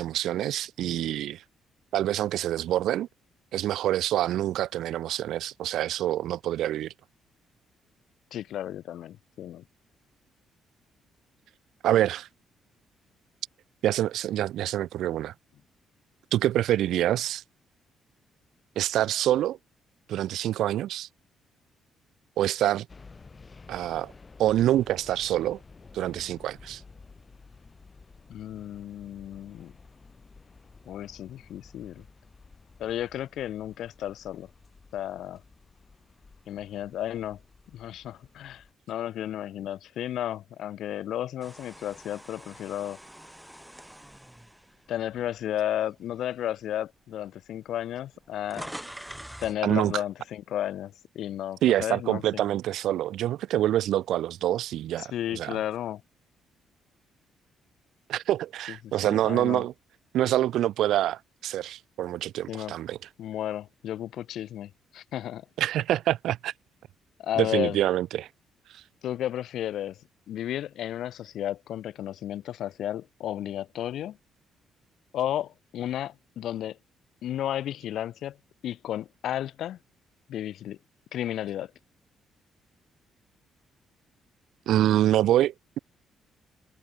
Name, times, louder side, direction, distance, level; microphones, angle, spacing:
voice 1, 0.0-1.4 1.9-3.1 3.5-6.9 11.8-12.3 13.8-15.3 16.3-17.4 18.8-19.6 20.1-21.1 22.4-22.9 23.7-24.1 24.4-25.6 25.9-26.8 49.6-49.9 51.6-55.6 58.1-59.7 60.1-63.0 65.6-66.5 67.4-68.3 84.7-85.8, right 12 dB, 80° right, 0.4 m, -26 dB
voice 2, 8.3-9.6 28.3-29.7 30.9-32.0 32.8-34.5 34.9-35.4 36.5-37.4 37.7-43.0 44.9-48.7 49.4-52.4 55.0-56.0 59.0-59.6 62.5-62.7 63.2-65.4 67.2-67.8 69.0-70.0 70.3-74.2 75.1-76.8 77.2-78.4 78.6-79.8 80.3-80.8 81.1-81.7, left 11 dB, 75° left, 1.1 m, -33 dB
sound 1, 22.9-38.7, left 4 dB, 30° left, 4.5 m, -52 dB
sound 2, 41.4-45.7 46.2-46.4 47.3-47.4 47.6-49.6, equal, 5° right, 1.5 m, -45 dB
cardioid pair, 105°, 0 cm